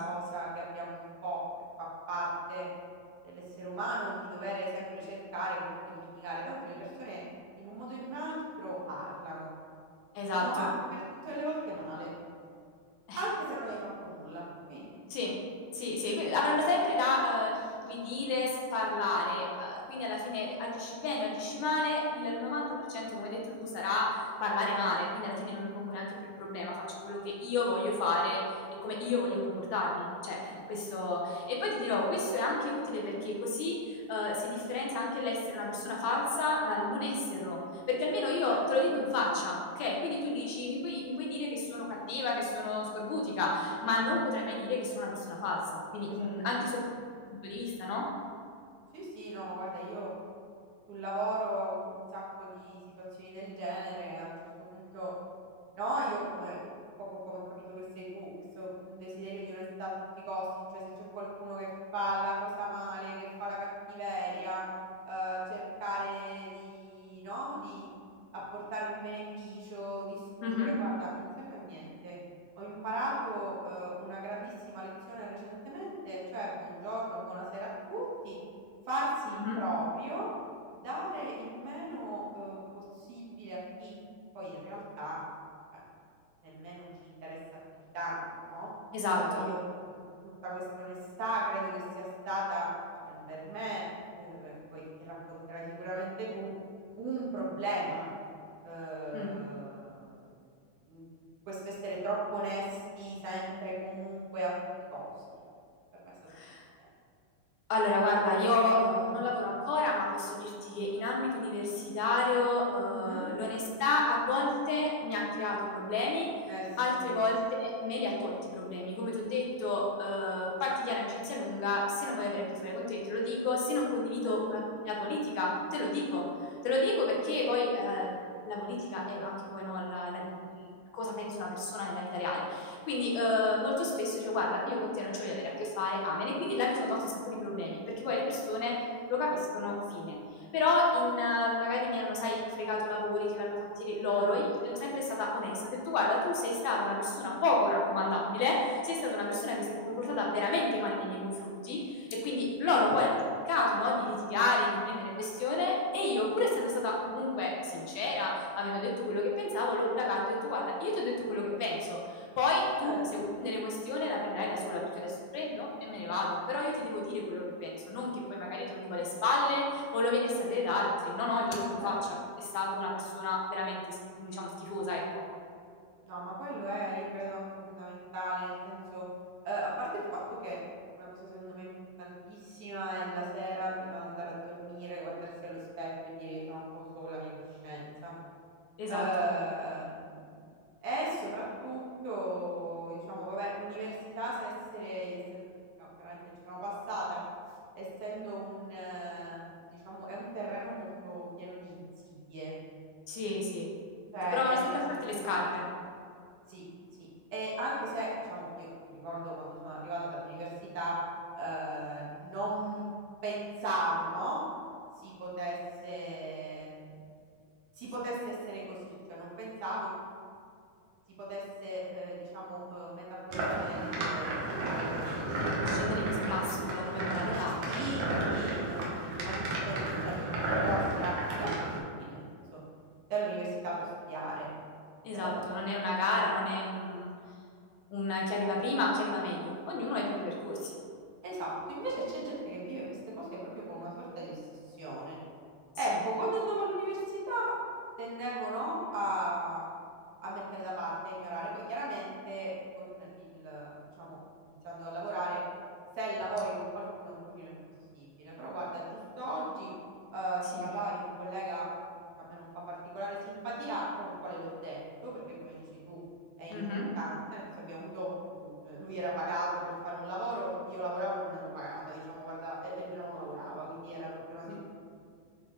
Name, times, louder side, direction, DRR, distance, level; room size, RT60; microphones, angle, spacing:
voice 1, 0.0-1.4 1.8-2.7 3.2-7.2 7.6-9.5 10.3-12.1 13.2-15.0 38.5-39.0 46.1-46.3 48.9-50.1 50.9-55.1 55.8-56.6 56.8-57.4 57.7-59.9 60.3-60.5 60.7-60.9 61.2-64.7 65.1-67.9 68.3-72.2 72.6-78.4 78.9-80.3 80.7-83.9 84.3-85.2 86.4-87.4 87.7-88.7 89.1-89.6 89.9-90.2 90.4-92.7 92.9-93.8 94.1-96.5 97.0-98.1 98.6-100.3 100.9-101.0 101.5-104.5 104.9-105.1 106.0-106.1 112.8-113.2 116.5-117.2 124.2-124.3 144.0-144.3 152.6-153.0 162.8-163.0 171.8-172.0 176.0-179.1 179.5-180.6 181.0-181.7 182.0-188.1 188.9-190.2 190.8-195.5 195.8-197.2 197.8-202.5 204.1-204.9 205.2-205.3 206.5-206.6 207.0-208.7 208.9-211.0 211.3-212.8 213.2-214.4 215.0-215.6 215.8-216.7 217.8-219.9 221.2-224.3 224.6-225.6 227.2-230.2 230.5-232.6 233.1-234.5 235.1-235.5 236.1-236.2 241.2-244.4 244.7-245.2 245.8-247.6 248.0-249.6 250.2-254.2 254.6-255.4 256.0-257.6 257.9-259.7 260.1-261.7 261.9-266.0 266.4-274.6, right 1 dB, 65° right, -6 dB, 2.5 m, -37 dB
voice 2, 10.2-10.7 13.1-13.2 15.1-15.3 15.7-26.1 26.4-37.6 37.9-46.8 47.4-48.0 70.4-70.7 79.3-79.6 88.9-89.5 99.1-99.3 106.3-106.7 107.7-116.3 116.8-126.3 126.6-130.7 130.9-138.8 139.1-153.1 153.5-172.0 172.4-175.2 188.8-189.3 203.1-203.7 204.3-205.6 225.7-227.8 235.0-237.1 237.9-240.7 260.5-260.7 266.5-266.9 274.5-274.6, left 2 dB, 90° left, -2 dB, 2.9 m, -31 dB
sound 1, 223.3-231.8, right 2 dB, 80° right, 1.4 m, -33 dB
8.4 x 3.8 x 3.7 m, 2.3 s
omnidirectional pair, 4.1 m